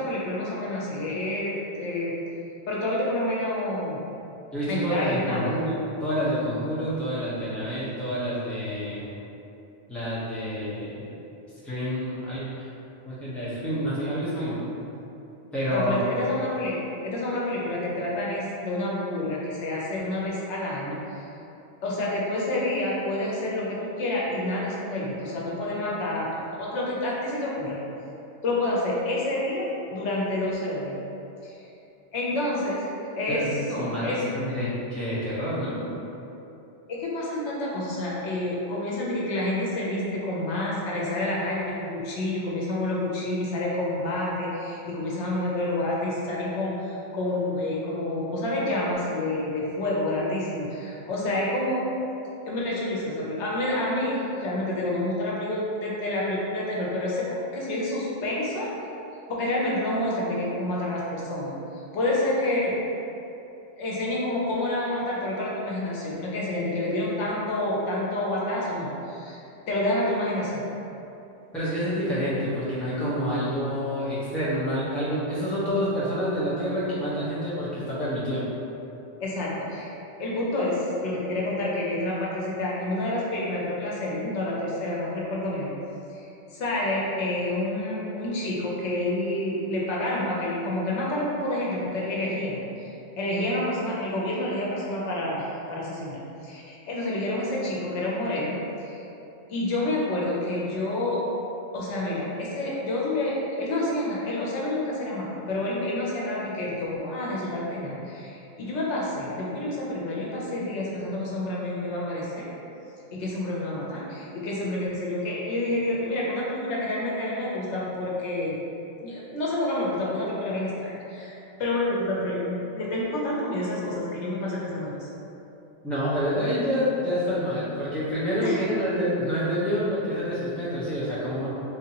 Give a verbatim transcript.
Pelikula masuk akal sih, eh, protagonista por lo menos Yo he visto en todas las de original. Conjuro, todas las de Conjuro, todas las de Annabelle, todas las de las de Scream, al- ¿cómo es que es la de Scream? No sé, algo Scream. Ajá. No, pero Pero, esta- estas son una peli, estas son una película que tratan es de una purga que se hace una vez al año. O sea que tú ese día puedes hacer lo que tú quieras y nadie se te inmuta. O sea, tú puedes matar, tú- o lo que a ti se te ocurra. Tú lo puedes hacer ese día durante doce horas. Entonces, pero eso es como es, más de es acción que, que de terror, ¿no? Es que pasan tantas cosas, o sea, eh, comienzan de que, que la gente se viste con máscara y sale a la calle con cuchillo y comienzan a mover los cuchillos y sale combate y comienzan a mover todos los lugares y salen con, con eh, como cosas de llamas, de, de fuego grandísimo. O sea, es como, es verdad chulísima esa película. A mí, a mí realmente te digo, no me gusta la película de, de la película de terror, pero ese, co- qué sé yo, ese suspenso, porque realmente no muestran de que cómo matan a las personas. Puede ser que enseñen como cómo la van a matar, pero es para tu imaginación. No es que enseñen de que le dieron tanto, tanto batazo, no. Te lo dejan a tu imaginación. Pero es que eso es diferente, porque no hay como algo externo, no al- algo, esos son todos personas de la Tierra que matan gente porque está permitido. Exacto. El punto es, lo que te quería contar, que viene una partecita, en una de las películas, creo que la segunda o la tercera, no recuerdo bien, sale eh, un, un chico que él le pagaron para que él, como que él matara un grupo de gente, porque elegían, elegían a personas, el gobierno elegía a personas para, para asesinar. Entonces eligieron a ese chico, que era un moreno. Y yo me acuerdo que yo, o sea, mira, ese, yo duré, él no hacía nada, él, o sea, él lo único que hacía era matar, pero él, él no hacía nada de que, de que como, ah, resultante ni nada. Y yo me pasé, después que yo vi esa película, yo me pasé días pensando que ese hombre a mí me iba a aparecer y que ese hombre me iba a matar y que ese hombre qué sé yo qué. Y yo dije, Dios, mira, que una película que realmente a mí me gusta porque, no sé por qué me gusta, porque es una película bien extraña, pero me gusta, pero yo le tengo tanto miedo a esas cosas que yo me pasé pensando en eso. No, pero ahí ya, ya estás mal, porque primero esa no es de, no es de miedo porque esa es de suspenso, sí, o sea, como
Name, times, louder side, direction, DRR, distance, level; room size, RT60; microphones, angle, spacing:
voice 1, 0.0-2.1 2.7-4.0 4.7-5.5 14.3-14.8 15.7-21.0 21.8-26.3 26.6-27.8 28.4-31.0 31.4-31.6 32.1-33.6 34.0-34.4 36.9-51.8 52.5-58.7 59.3-62.8 63.8-69.4 69.7-70.6 79.2-79.9 80.2-85.7 86.1-86.3 86.5-99.0 99.5-101.2 101.7-112.5 113.1-118.6 119.0-125.1 128.4-128.6, left 1 dB, 75° left, -5 dB, 1.0 m, -28 dB
voice 2, 4.5-9.1 9.9-11.1 11.6-12.7 13.0-14.6 15.5-16.0 33.3-35.8 71.5-78.4 125.8-131.5, equal, ahead, -11 dB, 0.7 m, -28 dB
3.6 x 2.8 x 2.8 m, 2.9 s
omnidirectional pair, 1.2 m